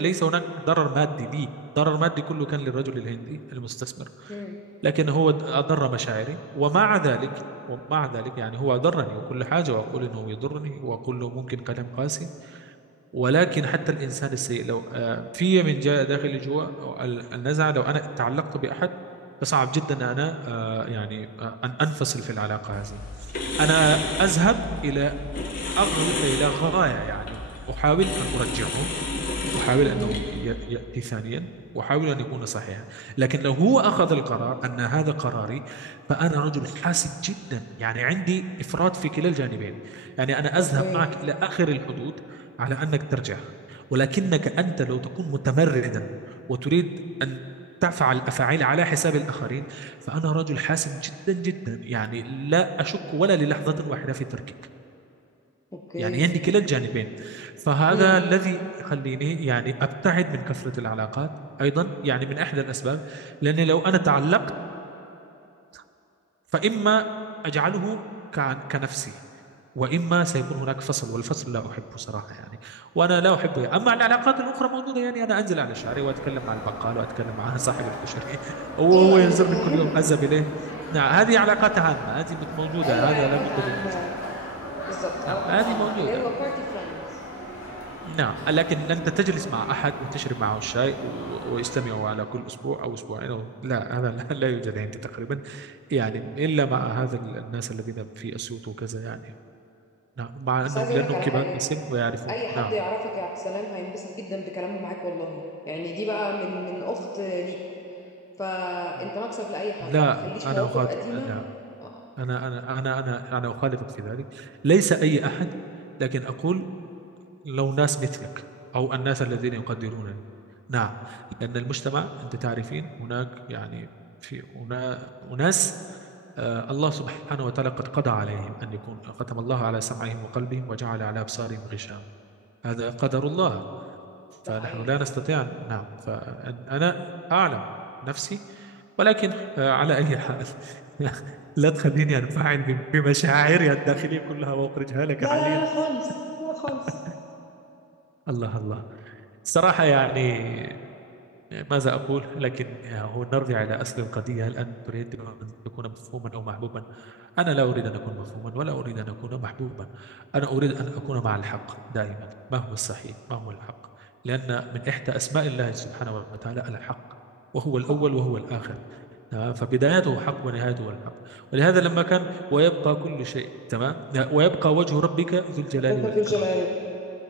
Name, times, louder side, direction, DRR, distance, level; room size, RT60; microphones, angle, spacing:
voice 1, 0.0-1.5 1.8-4.4 4.8-7.3 7.7-12.6 13.1-18.9 19.4-23.0 23.4-25.1 25.8-27.4 27.7-28.9 29.5-31.5 31.7-46.1 46.5-46.9 47.2-47.4 47.8-54.4 56.0-61.3 61.6-64.4 65.7-65.8 66.5-67.1 67.4-68.0 68.3-69.1 69.8-80.5 80.9-83.4 83.6-83.8 85.3-86.2 88.0-99.2 100.2-102.7 109.8-111.4 112.2-115.5 116.0-116.6 117.4-118.1 118.7-120.2 120.7-123.9 124.2-125.7 126.4-132.0 132.6-133.6 134.5-137.0 137.3-137.6 138.0-138.4 139.0-140.7 141.0-141.2 141.6-145.6 148.3-149.1 149.5-150.8 151.5-162.2 162.5-163.7 164.2-166.9 167.5-168.8 169.3-171.0 171.3-176.1, right 5 dB, 50° right, 13 dB, 0.4 m, -25 dB
sound 1, 22.7-30.4, left 2 dB, 40° left, 1.0 m, -30 dB
voice 2, 29.8-30.2 40.6-41.0 55.7-56.3 57.9-58.2 78.9-79.9 82.8-84.1 84.9-87.2 100.6-101.6 102.3-107.6 108.4-109.9 110.2-111.3 111.8-111.9 134.5-134.9 145.2-146.1 146.4-146.9 167.9-168.0 175.9-176.7, left 1 dB, 15° left, 1 dB, 0.6 m, -29 dB
Ambience at a Chinese restaurant street, 75.7-91.8, equal, 75° left, 2.1 m, -36 dB
13.0 x 8.2 x 6.2 m, 2.9 s
head